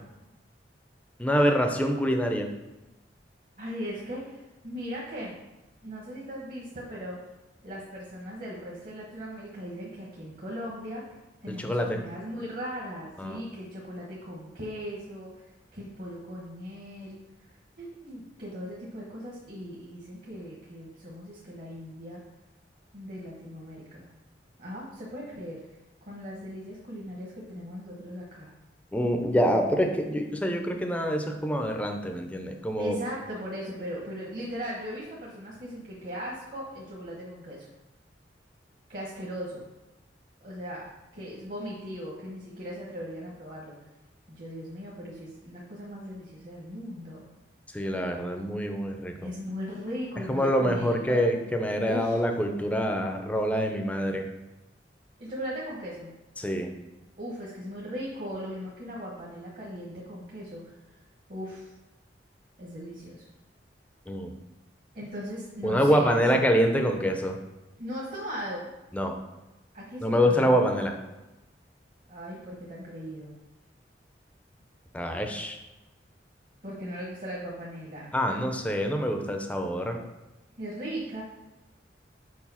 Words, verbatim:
Una aberración culinaria. Ay, es que, mira que, no sé si te has visto, pero las personas del resto de Latinoamérica dicen que aquí en Colombia El tenemos chocolate. comidas muy raras, Ah. ¿sí? Que el chocolate con queso, que el pollo con miel, mm, que todo ese tipo de cosas, y, y dicen que, que somos es que la India de Latinoamérica. Ah, se puede creer, con las delicias culinarias que tenemos nosotros acá. Mm, ya, pero es que yo, o sea, yo creo que nada de eso es como aberrante, ¿me entiendes? Como, Exacto, por eso, pero, pero literal, yo he visto personas que dicen que qué asco el chocolate con queso, qué asqueroso, o sea, que es vomitivo, que ni siquiera se atreverían a probarlo. Yo, Dios mío, pero si es la cosa más deliciosa del mundo, sí, la verdad, es muy, muy rico. es muy rico Es y como lo mejor que, que me ha uff, heredado la cultura rola de mi madre. el chocolate con queso, Sí. uff, es que es muy rico, lo mismo que una guapanela caliente con queso, uff, es delicioso. Mm. Entonces, no Una sé, guapanela caliente con queso. no has tomado, No, aquí no me está gusta la bueno. guapanela. Ay, ¿por qué tan creído? Ay. Porque no le gusta la agua panela. Ah, no sé, no me gusta el sabor. Es rica.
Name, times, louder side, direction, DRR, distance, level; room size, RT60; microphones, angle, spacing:
voice 1, 1.2-2.5 11.5-12.0 13.2-13.4 28.9-33.0 47.7-49.1 50.3-54.3 56.4-56.7 64.1-64.3 65.6-67.4 68.9-69.1 70.0-70.9 74.9-75.6 78.1-80.0, equal, 10° left, 3 dB, 0.5 m, -26 dB
voice 2, 3.6-5.4 5.8-7.2 7.6-17.5 17.8-22.2 22.9-24.1 24.6-25.6 26.0-28.5 32.8-37.7 38.9-39.7 40.4-40.9 41.1-43.7 44.3-47.2 49.2-51.3 51.8-52.2 55.2-56.1 57.2-60.7 61.3-61.7 62.6-63.2 64.9-66.5 67.8-68.7 69.7-70.5 72.1-73.3 76.6-78.4 80.6-81.2, equal, 45° right, -3 dB, 1.1 m, -38 dB
5.0 x 4.7 x 5.6 m, 1.0 s
head